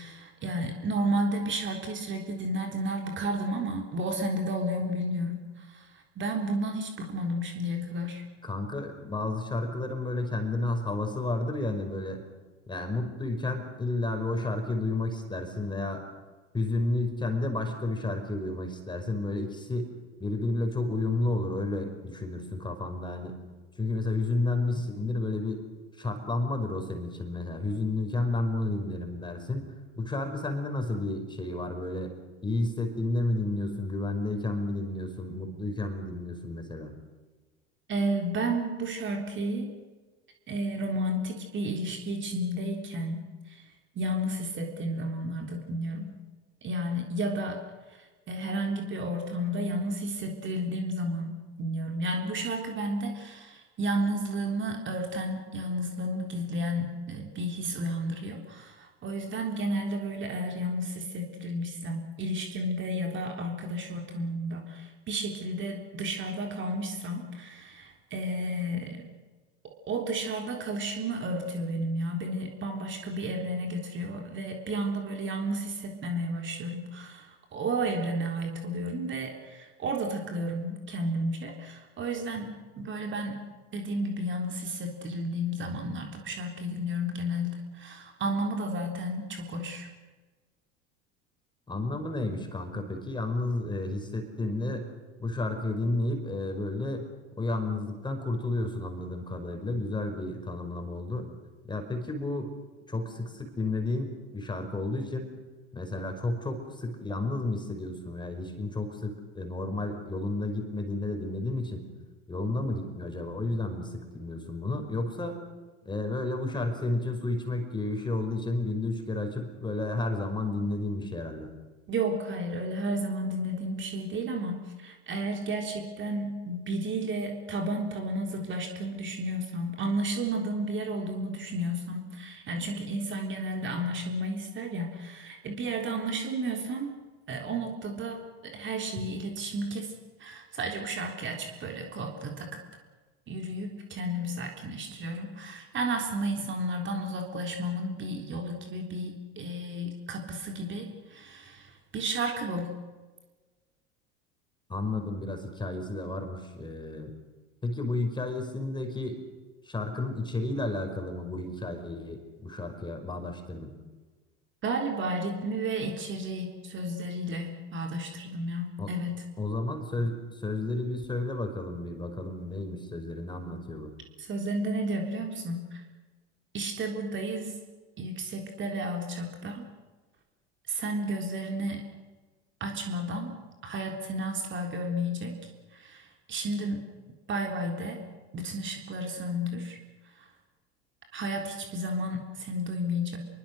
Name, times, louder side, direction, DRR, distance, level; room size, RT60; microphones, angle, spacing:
voice 1, 0.0-5.4 5.7-5.9 6.2-8.2 37.9-39.8 40.5-43.3 44.0-46.1 46.6-47.6 48.3-69.0 69.9-77.3 77.5-83.4 83.7-89.9 121.9-137.0 137.3-139.9 140.2-142.6 143.3-152.7 164.6-169.2 174.2-175.6 176.5-177.5 178.0-179.6 180.7-181.8 182.6-183.3 183.6-185.4 185.8-186.8 187.3-188.0 188.3-189.8 191.1-193.2, right 1 dB, 35° right, 3 dB, 3.8 m, -32 dB
voice 2, 8.4-12.2 12.7-16.0 16.5-19.9 20.2-23.4 23.8-25.6 26.0-29.7 30.0-32.1 32.4-36.9 91.7-94.8 95.2-97.1 97.4-101.3 101.7-102.5 102.9-105.3 105.7-111.9 112.3-115.4 115.9-121.5 154.7-157.1 157.6-159.2 159.7-163.7 168.8-168.9 169.4-173.9, left 2 dB, 15° left, 5 dB, 5.3 m, -31 dB
27.5 x 23.0 x 6.5 m, 1.3 s
figure-of-eight pair, 75°, 35 cm